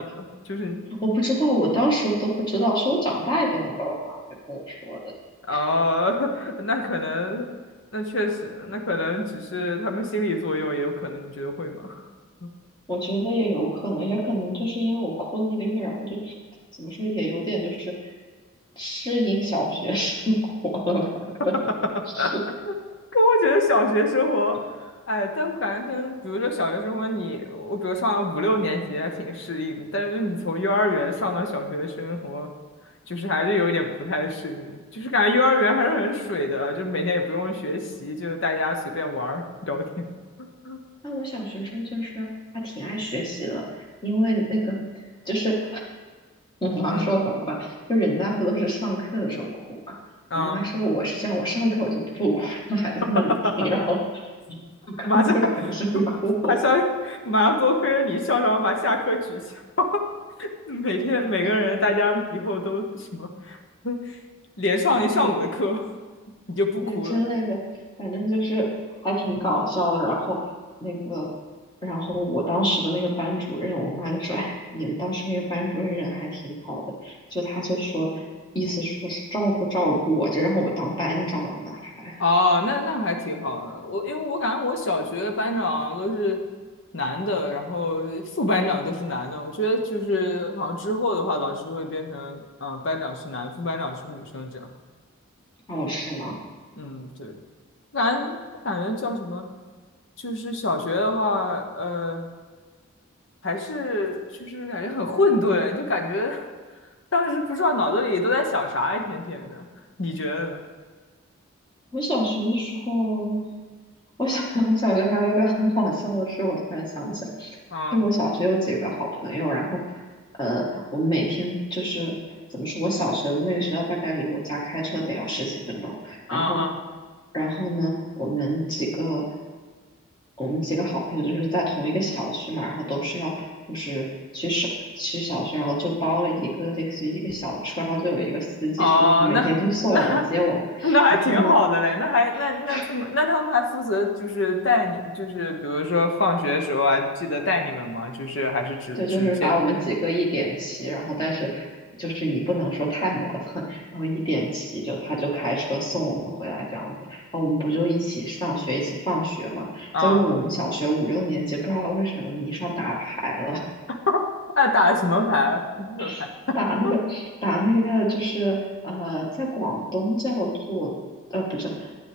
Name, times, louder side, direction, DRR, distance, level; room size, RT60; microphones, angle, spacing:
voice 1, 0.0-0.8 5.5-7.5 7.9-12.0 12.4-12.5 22.2-22.7 23.1-24.6 25.1-32.5 33.1-40.0 40.4-40.8 46.9-47.1 50.3-50.6 53.1-53.5 55.0-55.4 56.5-59.4 59.8-60.0 60.4-63.6 63.8-64.0 64.6-65.8 66.5-67.2 82.2-86.4 86.9-94.7 96.8-97.4 97.9-98.4 98.6-99.4 100.2-102.3 103.4-106.4 107.1-109.7 110.0-110.6 117.7-118.0 126.3-126.7 138.8-139.6 139.9-140.2 140.8-149.5 159.9-160.2 164.1-164.2 164.6-166.6 166.8-167.0, left 2 dB, 60° left, 4 dB, 1.0 m, -24 dB
voice 2, 1.0-4.2 4.5-5.0 5.5-5.6 12.9-16.3 16.8-18.1 18.8-21.1 21.4-21.5 22.1-22.4 41.0-42.3 42.6-44.8 45.2-45.8 46.6-49.9 50.3-54.2 54.5-54.6 54.9-56.5 65.1-65.3 66.8-67.6 68.0-68.7 69.0-70.5 70.8-71.3 71.8-78.2 78.5-82.2 95.7-96.4 111.9-113.4 114.2-117.5 117.9-120.0 120.4-122.1 122.5-126.6 127.3-129.4 130.4-134.0 134.3-134.7 135.0-141.5 142.7-142.9 148.9-151.7 152.0-153.3 153.5-163.6 166.0-166.2 166.5-170.9 171.3-171.9, equal, 20° left, -3 dB, 1.7 m, -26 dB
9.7 x 9.0 x 3.5 m, 1.4 s
head